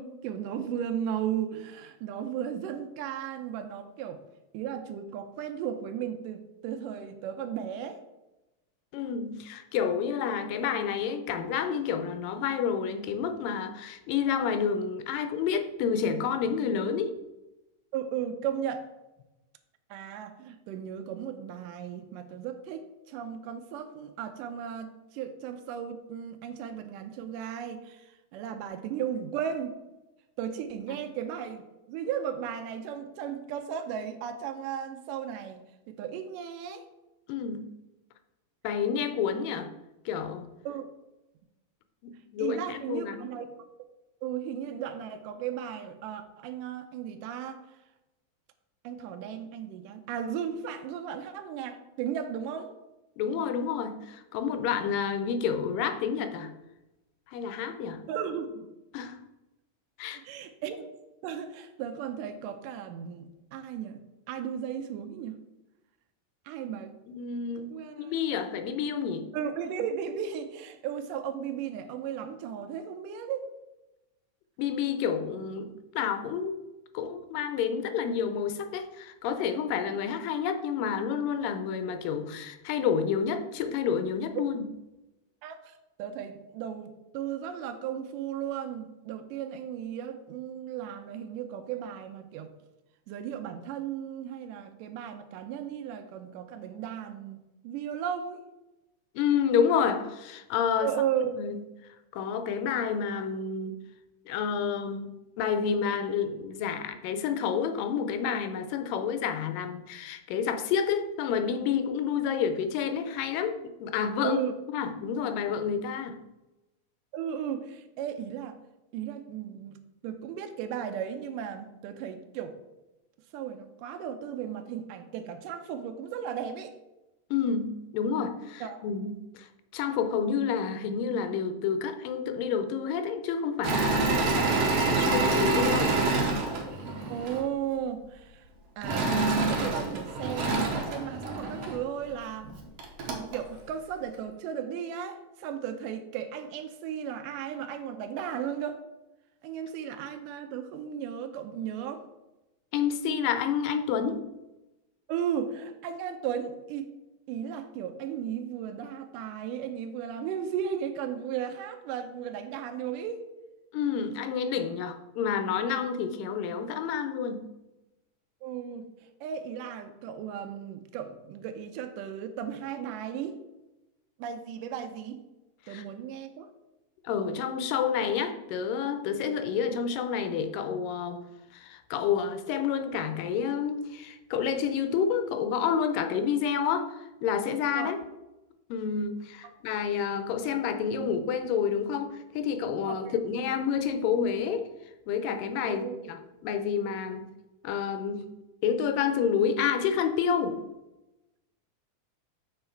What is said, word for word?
kiểu nó vừa ngầu, nó vừa dân can, và nó kiểu ý là chú có quen thuộc với mình từ từ thời tớ còn bé. Ừ. Kiểu như là cái bài này ấy, cảm giác như kiểu là nó viral đến cái mức mà đi ra ngoài đường ai cũng biết, từ trẻ con đến người lớn ý. Ừ ừ công nhận. À, tôi nhớ có một bài mà tôi rất thích trong concert, à, trong uh, trong show um, Anh Trai Vượt Ngàn Chông Gai, đó là bài Tình Yêu Ngủ Quên. Tôi chỉ nghe cái bài duy nhất một bài này trong trong concert đấy, à, trong uh, show này thì tôi ít nghe. Ừ. Bài nghe cuốn nhỉ, kiểu ừ. Ý là hình như đoạn này, ừ, hình như đoạn này có cái bài uh, anh uh, anh gì ta, anh thỏ đen, anh gì nhá, à Jun Phạm Jun Phạm hát nhạc tiếng Nhật đúng không? Đúng rồi, đúng rồi. Có một đoạn uh, như kiểu rap tiếng Nhật à? Hay là hát nhỉ? Tớ còn thấy có cả ai nhỉ? Ai đu dây xuống nhỉ? Ai mà uhm, bê bê à? Phải bê bê không nhỉ? Ừ, bê bê, bê bê. Ừ, sao ông bê bê này, ông ấy lắm trò thế không biết ấy. bê bê kiểu nào cũng cũng mang đến rất là nhiều màu sắc ấy. Có thể không phải là người hát hay nhất, nhưng mà luôn luôn là người mà kiểu thay đổi nhiều nhất, chịu thay đổi nhiều nhất luôn. Tớ thấy đầu tư rất là công phu luôn. Đầu tiên anh ấy làm là hình như có cái bài mà kiểu giới thiệu bản thân, hay là cái bài mà cá nhân ý là còn có cả đánh đàn violon ấy. Ừ đúng rồi. Ờ, xong rồi có cái bài mà uh, bài gì mà giả cái sân khấu ấy, có một cái bài mà sân khấu ấy giả làm cái dạp xiếc ấy, xong rồi bê bê cũng đu dây ở phía trên ấy, hay lắm. À vợ ừ. à, đúng rồi, bài vợ người ta. Ừ ừ. Ê, ý là ý là tớ cũng biết cái bài đấy, nhưng mà tớ thấy kiểu show này nó quá đầu tư về mặt hình ảnh, kể cả trang phục nó cũng rất là đẹp ấy. Ừ đúng rồi. Ừ. Trang phục hầu như là hình như là đều từ các anh tự đi đầu tư hết ấy, chứ không phải ồ à xem trên mạng xã hội các thứ thôi, là kiểu concert đấy tớ chưa được đi á, xong tớ thấy cái anh em xê là ai mà anh còn đánh đàn luôn cơ. Anh em xê là ai ta, tớ không nhớ, cậu nhớ không? em xê là anh anh Tuấn. Ừ, anh Anh Tuấn ý, ý là kiểu anh ấy vừa đa tài, anh ấy vừa làm em xê, anh ấy còn vừa hát và vừa đánh đàn được ý. Ừ, anh ấy đỉnh nhở, mà nói năng thì khéo léo dã man luôn. Ừ. Ê, ý là cậu um, cậu gợi ý cho tớ tầm hai bài đi. Bài gì với bài gì? Tớ muốn nghe quá. Ở trong show này nhá, tớ tớ sẽ gợi ý ở trong show này để cậu cậu xem luôn cả cái, cậu lên trên YouTube á, cậu gõ luôn cả cái video á là sẽ ra đấy. Ừm, bài cậu xem bài Tình Yêu Ngủ Quên rồi đúng không? Thế thì cậu thử nghe Mưa Trên Phố Huế với cả cái bài gì nhỉ? Bài gì mà uh, Tiếng Tôi Vang Rừng Núi, à Chiếc Khăn Tiêu.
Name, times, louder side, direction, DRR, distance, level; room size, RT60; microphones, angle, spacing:
voice 1, 0.0-4.2 4.5-8.0 17.9-18.9 19.9-29.7 30.4-36.9 40.7-40.8 42.4-43.5 44.2-47.6 48.8-52.7 58.1-58.7 60.2-60.9 61.2-65.4 66.5-66.9 67.6-68.2 69.3-73.5 84.4-84.5 85.4-92.5 93.1-98.4 100.8-101.3 114.2-114.5 117.1-118.6 118.9-119.8 120.0-122.5 123.3-126.7 128.6-128.9 134.3-134.6 137.1-138.5 138.8-139.1 139.4-142.5 143.0-148.8 149.4-152.0 155.1-156.9 157.3-163.2 168.4-168.9 169.2-173.4 174.2-175.2 175.7-176.5 187.7-187.9 189.8-190.0 192.9-193.2 195.7-196.1, right 9 dB, 80° right, 7 dB, 2.1 m, -35 dB
voice 2, 8.9-17.2 37.3-37.8 38.6-39.7 40.1-40.5 42.0-43.2 53.2-56.6 57.3-58.0 58.9-59.2 60.0-60.2 67.1-69.3 74.6-76.5 76.9-84.7 99.2-101.0 101.4-101.6 102.1-103.8 104.3-114.4 114.7-116.2 127.3-136.1 152.7-154.3 163.7-167.5 175.7-175.8 177.0-181.2 181.5-188.0 188.7-194.7 195.1-196.2 196.4-197.3 197.6-200.6, left 7 dB, 80° left, 9 dB, 2.3 m, -29 dB
Engine / Mechanisms, 133.6-137.4 138.8-141.8 142.4-142.5 142.8-143.4, right 3 dB, 60° right, 1.7 m, -27 dB
6.9 x 5.5 x 4.5 m, 0.99 s
omnidirectional pair, 3.9 m